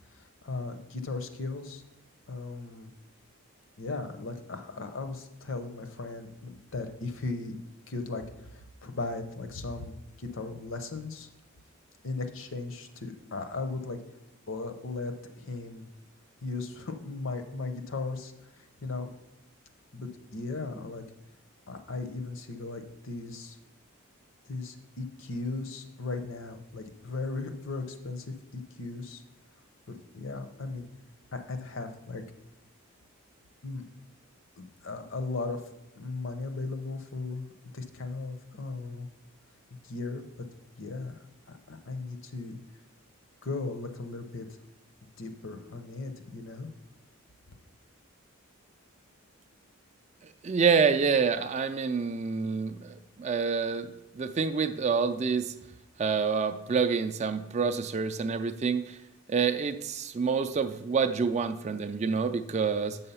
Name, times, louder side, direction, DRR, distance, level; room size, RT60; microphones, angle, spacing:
voice 1, 0.1-1.8 2.3-2.9 3.8-7.6 7.9-8.2 8.5-11.3 12.0-14.0 14.5-15.9 16.4-19.1 19.9-21.0 21.7-23.6 24.4-29.2 29.9-30.9 31.3-32.2 33.6-33.8 34.6-35.6 36.0-37.4 37.7-39.1 39.8-40.2 40.8-41.2 41.5-42.6 43.4-44.5 45.0-46.7, left 3 dB, 60° left, 8 dB, 0.7 m, -37 dB
voice 2, 50.2-55.5 56.0-59.0 59.3-63.0, right 5 dB, 30° right, 9 dB, 0.3 m, -27 dB
7.5 x 5.5 x 5.6 m, 0.91 s
head